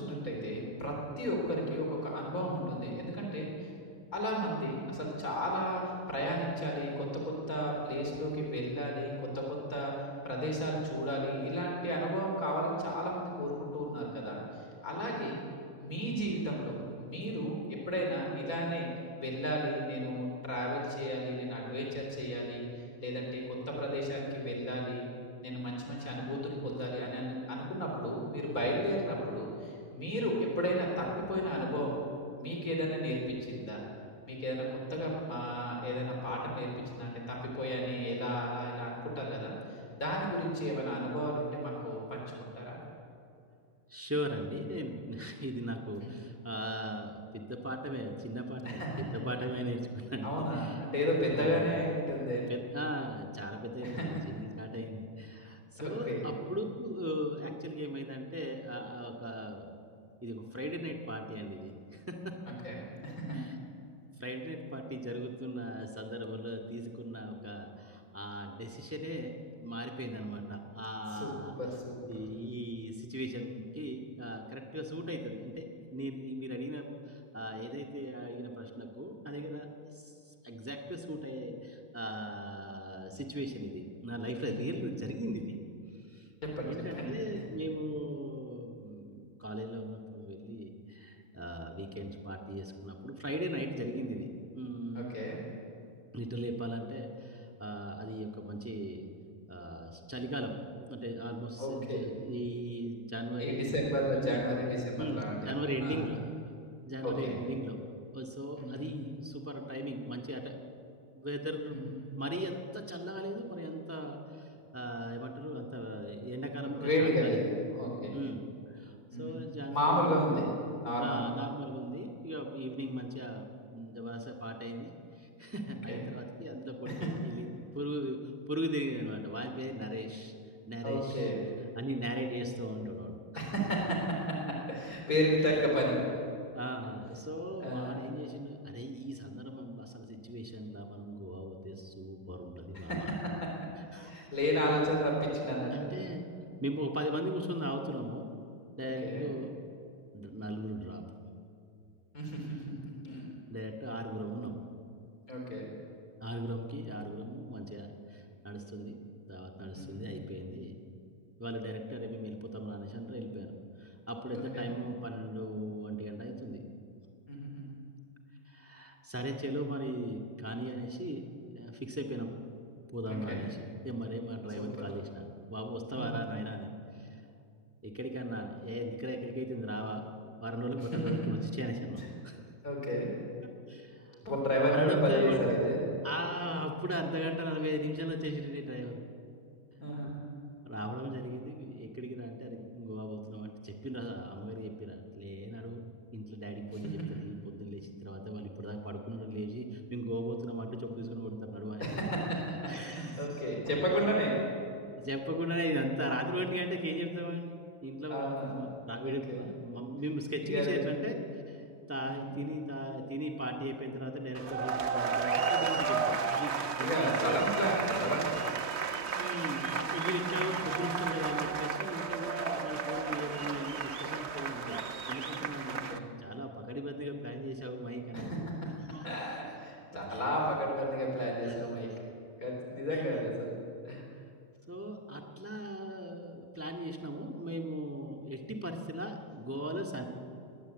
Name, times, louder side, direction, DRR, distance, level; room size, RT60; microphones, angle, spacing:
voice 1, 0.0-3.7 4.1-9.9 10.2-15.4 15.8-17.6 17.9-18.9 19.2-22.6 23.0-25.0 25.4-31.9 32.3-33.8 34.3-34.6 34.9-42.8 46.0-46.1 48.8-49.0 50.2-52.5 53.8-54.1 55.8-56.2 62.6-63.4 71.1-71.3 71.6-72.0 84.4-84.8 86.4-87.1 94.9-95.4 101.6-102.0 103.4-105.4 105.8-106.0 107.0-107.4 108.6-108.9 111.7-112.1 116.6-118.1 119.1-119.4 119.7-120.4 120.8-121.2 123.0-123.1 125.9-126.0 126.9-127.1 130.8-131.4 133.4-133.9 134.7-136.0 137.6-138.0 142.7-143.5 144.0-145.7 148.8-149.3 152.1-152.6 153.0-153.2 155.3-155.7 159.7-160.2 164.3-164.7 167.3-167.7 173.0-173.4 174.6-174.8 175.9-176.2 182.6-183.1 184.3-185.8 189.8-190.2 201.8-204.3 208.1-208.7 209.0-209.5 210.4-210.8 212.0-212.4 216.8-218.4 220.3-220.6 225.7-226.1 228.1-228.4 229.0-231.9 232.4-233.5 233.8-234.0, equal, 85° left, 0 dB, 4.3 m, -33 dB
voice 2, 43.9-50.8 51.3-51.8 52.2-59.7 60.2-62.3 63.3-63.6 64.2-71.6 72.1-75.7 75.9-80.1 80.4-85.6 86.1-86.3 86.6-94.3 94.5-95.1 96.1-99.1 99.5-100.5 100.9-103.8 104.1-104.4 105.0-106.2 106.9-107.8 108.1-110.6 111.1-111.8 112.2-117.5 118.1-118.4 118.7-120.5 121.0-124.9 125.2-127.5 127.7-128.2 128.5-130.3 130.7-131.3 131.8-133.4 136.5-143.3 143.8-144.1 145.7-146.3 146.6-148.3 148.6-149.5 150.1-151.0 153.5-154.5 156.2-159.0 159.3-160.8 161.4-163.5 163.8-166.6 168.5-171.2 171.5-172.4 172.9-173.6 173.8-177.1 177.8-180.1 180.4-182.4 183.7-184.2 184.7-185.4 186.0-189.0 189.7-190.2 190.6-195.8 196.1-202.1 202.7-203.4 205.0-217.4 219.2-224.8 225.1-225.8 226.2-228.5 228.9-229.1 230.1-230.2 231.4-231.6 232.9-233.0 234.7-240.1, equal, 10° right, 2 dB, 2.0 m, -38 dB
sound 1, 214.3-226.0, right 6 dB, 55° right, 1.1 m, -33 dB
20.5 x 20.0 x 8.3 m, 2.5 s
omnidirectional pair, 1.5 m